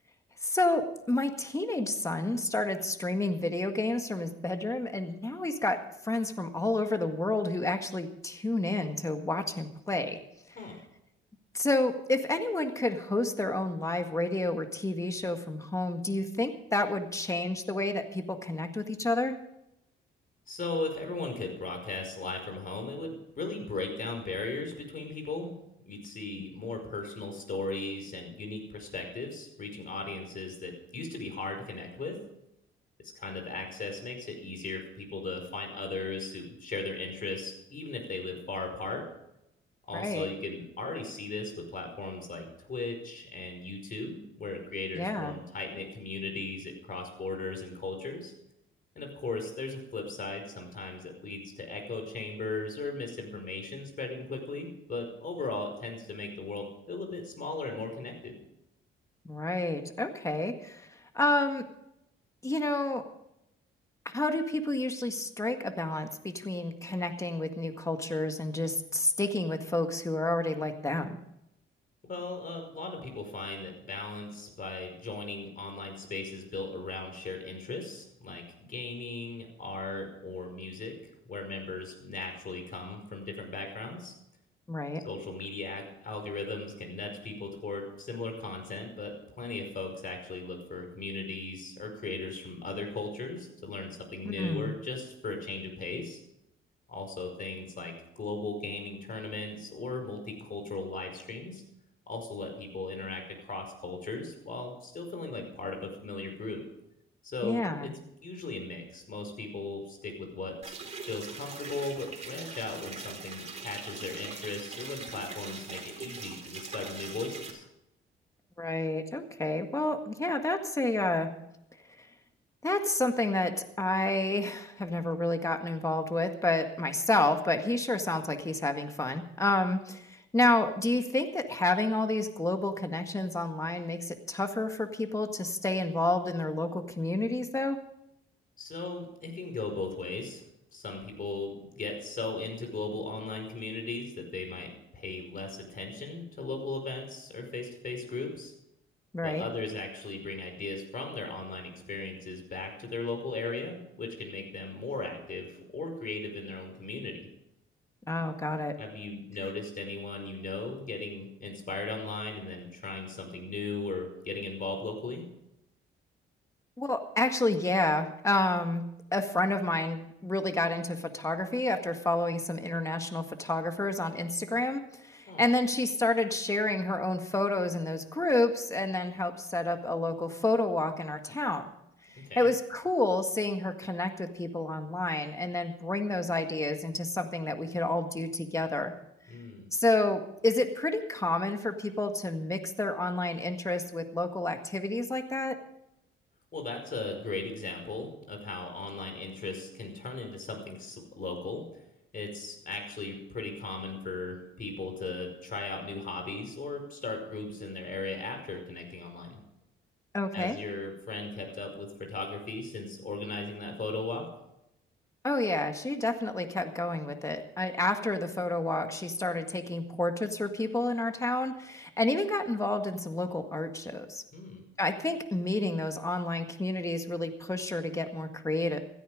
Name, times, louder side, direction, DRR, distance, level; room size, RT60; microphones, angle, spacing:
voice 1, 0.4-5.8 6.0-10.2 11.5-19.4 39.9-40.3 45.0-45.3 59.3-61.7 62.4-63.0 64.1-71.2 84.7-85.0 94.2-94.7 107.4-107.9 118.6-121.3 122.6-137.8 149.1-149.4 158.1-158.8 166.8-168.8 169.1-181.7 182.1-188.9 189.7-195.6 210.1-210.6 215.2-224.2 224.8-228.8, left 2 dB, 15° left, 6 dB, 1.8 m, -30 dB
voice 2, 20.5-25.5 25.9-32.2 33.2-39.1 39.9-48.3 49.0-58.4 72.0-81.0 81.3-84.1 85.0-96.2 96.9-101.6 102.1-106.6 107.2-107.9 108.2-110.8 111.1-117.6 138.6-140.4 140.7-148.5 149.2-157.3 158.8-165.3 175.3-175.5 182.2-182.5 189.3-189.7 196.5-201.7 202.1-209.4 210.3-214.3 224.3-224.6, left 3 dB, 45° left, 5 dB, 5.3 m, -37 dB
sound 1, 110.6-117.5, right 4 dB, 35° right, 4.0 m, -42 dB
16.0 x 13.5 x 5.1 m, 0.83 s
cardioid pair, 90°, 20 cm